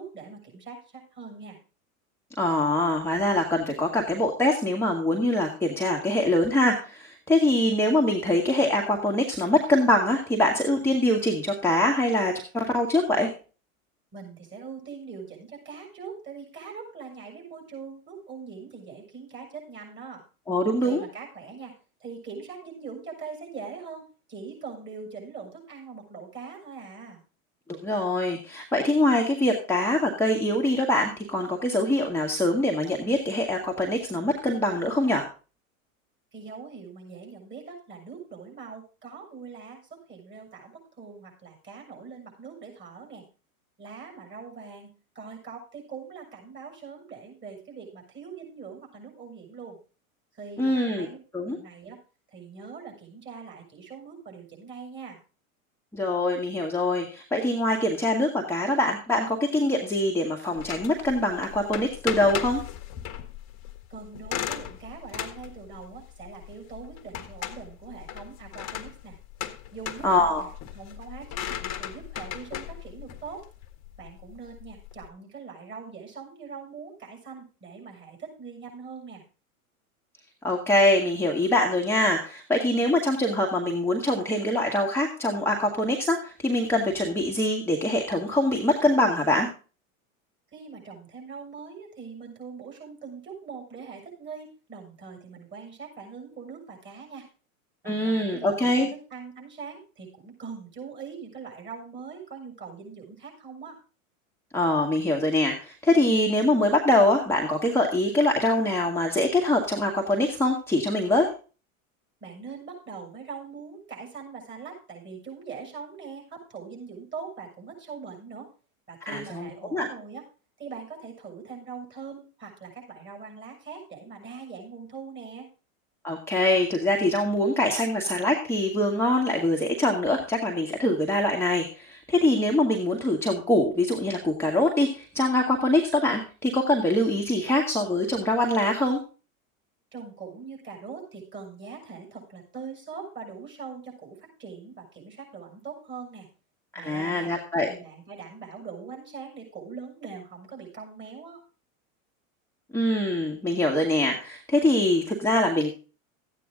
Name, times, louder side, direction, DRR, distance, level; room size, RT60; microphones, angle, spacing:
voice 1, 0.0-1.6 14.1-20.2 20.8-21.7 22.0-27.2 36.3-43.2 43.8-49.8 50.3-51.2 51.4-52.0 52.3-55.2 63.9-69.2 69.7-70.5 70.7-73.4 74.0-79.2 90.5-97.3 97.8-103.8 112.2-118.5 118.9-120.2 120.6-125.5 139.9-146.3 146.7-147.3 147.7-151.4, right 5 dB, 25° right, 1 dB, 6.8 m, -42 dB
voice 2, 2.4-13.3 20.5-21.0 27.7-35.2 50.6-51.1 51.3-51.6 55.9-62.6 70.0-70.5 80.4-89.5 97.9-98.9 104.5-111.3 119.1-119.9 126.0-139.0 146.7-147.7 152.7-155.7, left 1 dB, 5° left, -1 dB, 1.7 m, -24 dB
sound 1, 60.6-75.1, left 10 dB, 40° left, 1.5 m, -37 dB
13.5 x 9.2 x 3.9 m, 0.35 s
hypercardioid pair, 100°, 43 cm